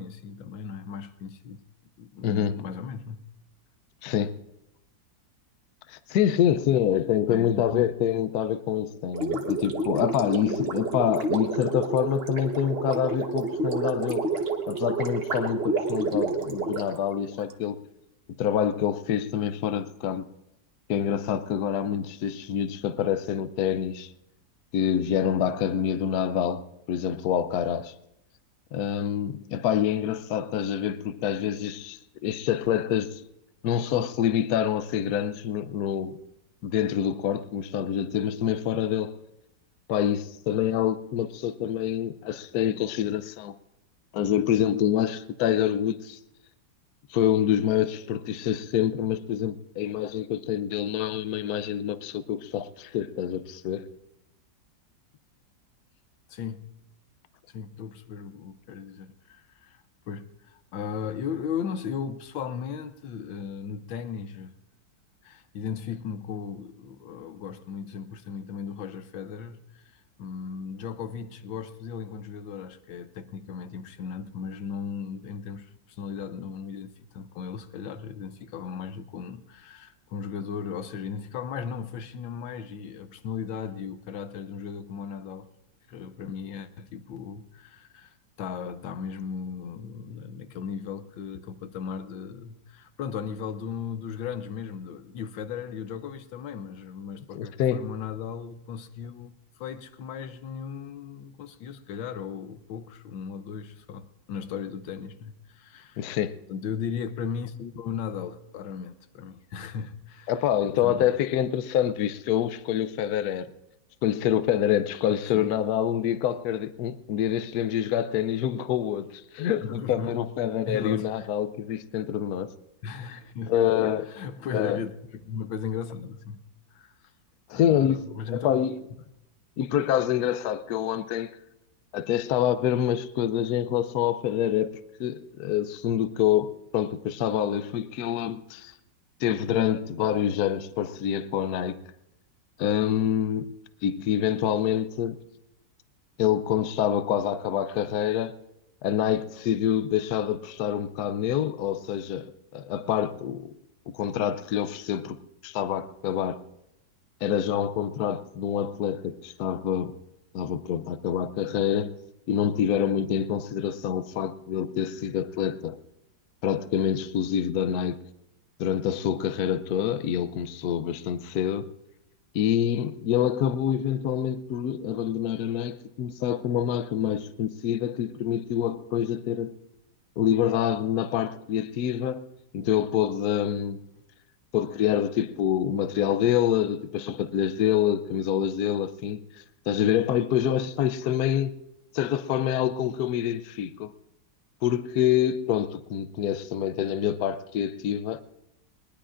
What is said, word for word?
assim também, não é? Mais reconhecido. Uhum. Mais ou menos, não é? Sim. Sim, sim, sim, tem, tem muito a ver, tem muito a ver com isso, tem. E, tipo, epá, isso, epá, e de certa forma também tem um bocado a ver com a personalidade dele, apesar de também gostar muito da personalidade do Nadal e achar que ele, o trabalho que ele fez também fora de campo, que é engraçado que agora há muitos destes miúdos que aparecem no ténis, que vieram da academia do Nadal, por exemplo o Alcaraz. Um, epá, e é engraçado, estás a ver, porque às vezes estes, estes atletas não só se limitaram a ser grandes no, no- dentro do corte, como estavas a dizer, mas também fora dele. Pá, isso também é algo que uma pessoa também acho que tem em consideração. Estás a ver, por exemplo, eu acho que o Tiger Woods foi um dos maiores esportistas de sempre, mas, por exemplo, a imagem que eu tenho dele não é uma imagem de uma pessoa que eu gostava de ter, estás a perceber? Sim, sim, estou a perceber o que queres dizer. Pois. Ah, eu, eu não sei, eu pessoalmente, ah, no ténis, identifico-me com. o- Eu gosto muito, sempre gostei muito também do Roger Federer. Hum, Djokovic, gosto dele enquanto jogador, acho que é tecnicamente impressionante, mas não, em termos de personalidade, não me identifico tanto com ele. Se calhar identificava mais do que com, com um jogador, ou seja, identificava mais, não, fascina mais e a personalidade e o caráter de um jogador como o Nadal, que para mim é tipo. Está tá mesmo na- naquele nível, que, aquele patamar de. Pronto, ao nível do- dos grandes mesmo. do- e o Federer e o Djokovic também, mas, mas de qualquer forma o Sim, Nadal conseguiu feitos que mais nenhum conseguiu, se calhar, ou poucos, um ou dois só, na história do ténis, né? sim. Portanto, eu diria que para mim seria o Nadal, claramente, para mim. Epá, então até fica interessante, visto que eu escolho o Federer. Escolho ser o Federer, tu escolhes ser o Sim. Nadal. Um dia qualquer, di- um, um dia destes podemos ir jogar ténis um com o outro, para ver o Federer e o Exato. Nadal que existe dentro de nós. Ah, Pois havia ah, uma coisa engraçada, assim. sim, é Ah, isso. mas Epá, então. e, e por acaso é engraçado que eu ontem até estava a ver umas coisas em relação ao Federer, porque ah, segundo o que eu, pronto, o que eu estava a ler foi que ele teve durante vários anos parceria com a Nike. Hum, e que eventualmente ele, quando estava quase a acabar a carreira, a Nike decidiu deixar de apostar um bocado nele, ou seja, a, a parte, o, o contrato que lhe ofereceu porque estava a acabar era já um contrato de um atleta que estava, estava pronto a acabar a carreira e não tiveram muito em consideração o facto de ele ter sido atleta praticamente exclusivo da Nike durante a sua carreira toda e ele começou bastante cedo. E, e ele acabou eventualmente por abandonar a Nike e começar com uma marca mais conhecida que lhe permitiu a- depois a ter liberdade na parte criativa. Então ele pôde, hum, pôde criar do tipo o material dele, do tipo as sapatilhas dele, camisolas dele, afim. Estás a ver? Epá, e depois eu acho que isto também, de certa forma, é algo com que eu me identifico. Porque, pronto, como conheces também, tenho a minha parte criativa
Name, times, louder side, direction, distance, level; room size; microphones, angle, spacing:
voice 1, 0.0-1.6 2.0-3.2 7.3-7.9 56.3-56.7 57.5-64.5 65.2-85.5 85.9-99.3 99.6-106.1 106.5-111.1 115.3-115.5 119.6-120.2 120.6-121.3 122.8-123.5 124.1-126.9 127.5-128.6, left 7 dB, 80° left, 1.5 m, -36 dB
voice 2, 2.2-2.6 4.0-4.3 5.9-14.3 14.7-17.8 18.4-20.2 20.9-24.1 24.7-27.9 28.7-33.2 33.6-36.2 36.6-39.2 39.9-43.5 44.1-46.2 47.1-53.9 97.3-97.8 106.0-106.3 110.3-113.5 114.0-122.5 123.5-124.1 124.5-124.8 127.5-128.0 128.3-128.7 129.6-131.3 131.9-138.7 139.2-141.8 142.6-143.6 143.8-145.2 146.2-148.3 148.8-153.6 153.9-155.2 155.4-156.4 157.2-159.9 160.3-162.0 162.3-165.8 166.4-168.0 168.6-171.7 172.3-179.5 180.2-182.3 182.5-183.8 184.5-191.5 191.9-193.9 194.6-198.2, left 10 dB, 65° left, 1.0 m, -26 dB
Gurgling, 9.1-17.5, right 3 dB, 35° right, 1.3 m, -29 dB
20.5 x 20.5 x 2.5 m
omnidirectional pair, 2.1 m